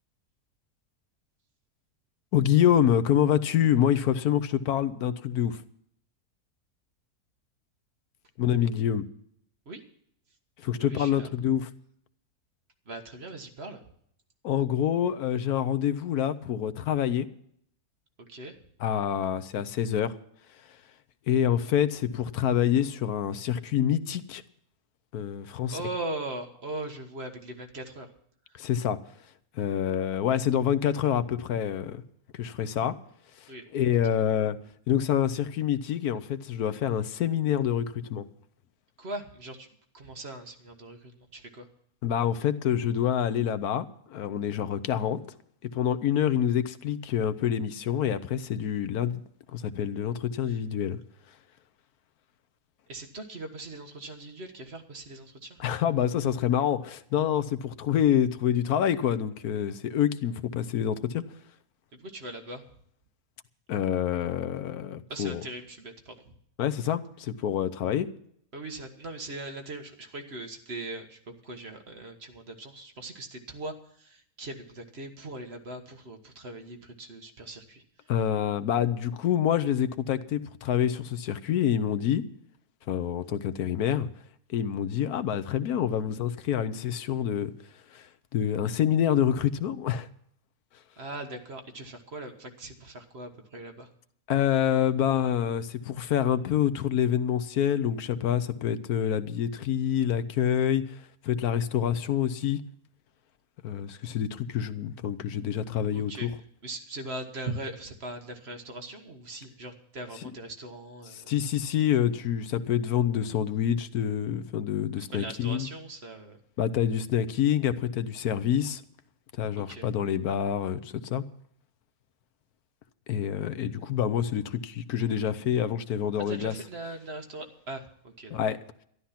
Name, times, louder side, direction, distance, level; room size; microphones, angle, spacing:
voice 1, 2.3-5.6 8.4-9.0 10.6-11.7 14.4-17.3 18.8-20.1 21.3-24.4 25.1-25.8 28.6-29.0 29.6-32.0 32.4-32.9 33.7-34.6 34.9-37.8 38.1-38.2 42.0-45.2 45.7-49.2 49.5-51.0 55.6-61.2 63.7-65.4 66.6-68.1 78.1-82.2 82.9-84.1 84.5-87.5 87.9-88.0 88.3-90.1 94.3-100.8 101.2-102.6 103.6-106.3 111.1-115.7 116.6-118.8 119.4-121.2 123.1-126.6 128.3-128.6, left 9 dB, 85° left, 1.3 m, -27 dB
voice 2, 10.8-11.3 12.9-13.8 18.3-18.6 25.7-28.1 33.5-33.6 39.0-39.7 39.9-41.6 50.5-50.6 52.9-55.6 62.0-62.6 65.1-66.2 68.5-73.7 74.0-77.8 91.0-93.9 105.9-106.3 106.6-111.3 115.0-116.4 119.6-119.9 126.3-127.8 128.2-128.4, right 2 dB, 45° right, 1.6 m, -40 dB
13.0 x 11.5 x 5.8 m
omnidirectional pair, 1.6 m